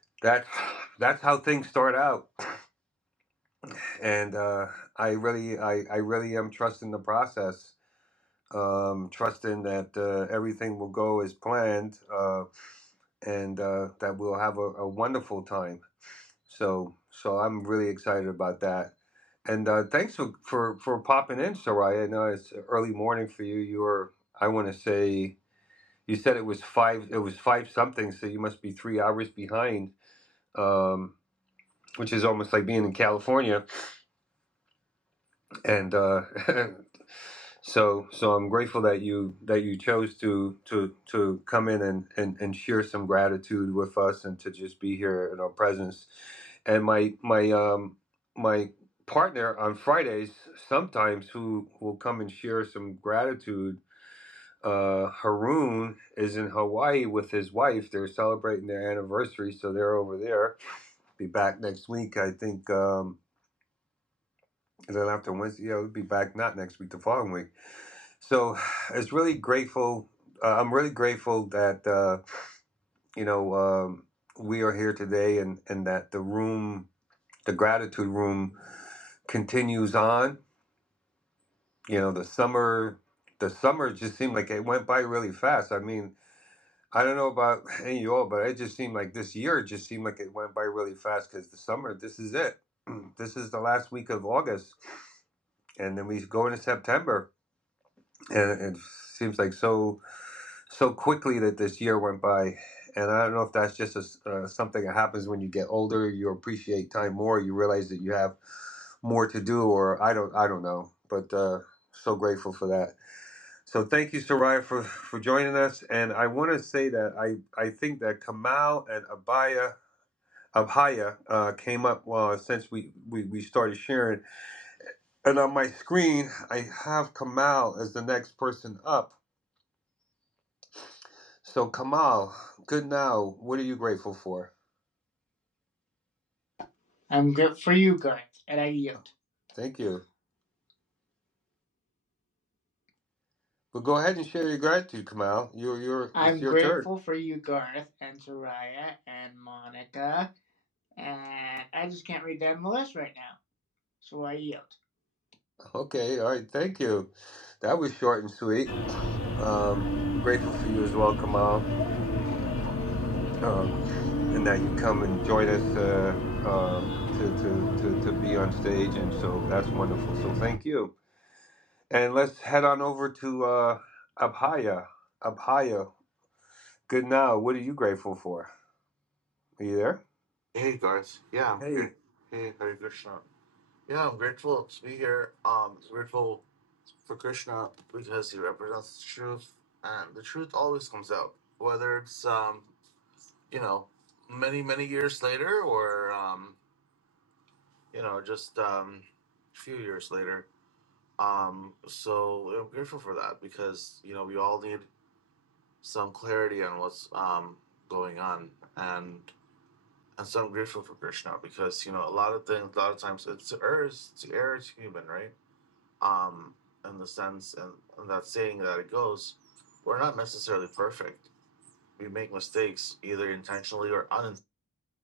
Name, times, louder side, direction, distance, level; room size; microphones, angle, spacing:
voice 1, 0.2-2.6 3.6-7.6 8.5-12.8 13.2-15.8 16.0-16.2 16.5-18.9 19.4-24.1 24.4-25.3 26.1-29.9 30.5-31.1 31.9-34.0 35.5-36.8 37.1-47.9 48.4-48.7 49.1-53.8 54.0-60.9 61.2-63.1 64.9-70.0 70.4-72.5 73.2-74.0 74.4-76.8 77.5-80.4 81.9-82.9 83.4-86.1 86.9-92.5 92.9-95.1 95.8-97.2 98.3-111.6 111.9-119.7 120.5-124.9 125.2-129.0 130.7-134.5 139.6-140.0 143.7-146.1 146.4-146.8 155.7-159.9 160.1-161.6 163.4-170.9 171.9-173.9 174.2-174.9 175.2-175.9 176.9-178.5 179.6-180.0 181.6-181.9, equal, 5° left, 0.4 m, -28 dB
voice 2, 137.1-139.0 146.1-150.3 151.0-153.3 154.1-154.6, left 1 dB, 35° left, 0.8 m, -28 dB
sound 1, 158.7-170.6, left 1 dB, 65° left, 0.8 m, -29 dB
voice 3, 180.5-181.9 182.3-183.2 183.9-186.4 187.1-189.5 189.8-191.3 191.6-192.6 193.5-193.8 194.3-196.5 197.9-199.0 199.5-200.4 201.2-204.9 205.8-207.5 207.9-208.5 208.8-209.2 210.2-215.3 216.0-216.5 216.8-219.3 219.9-221.2 222.0-224.4, right 6 dB, 70° right, 0.5 m, -31 dB
3.7 x 2.4 x 3.1 m
head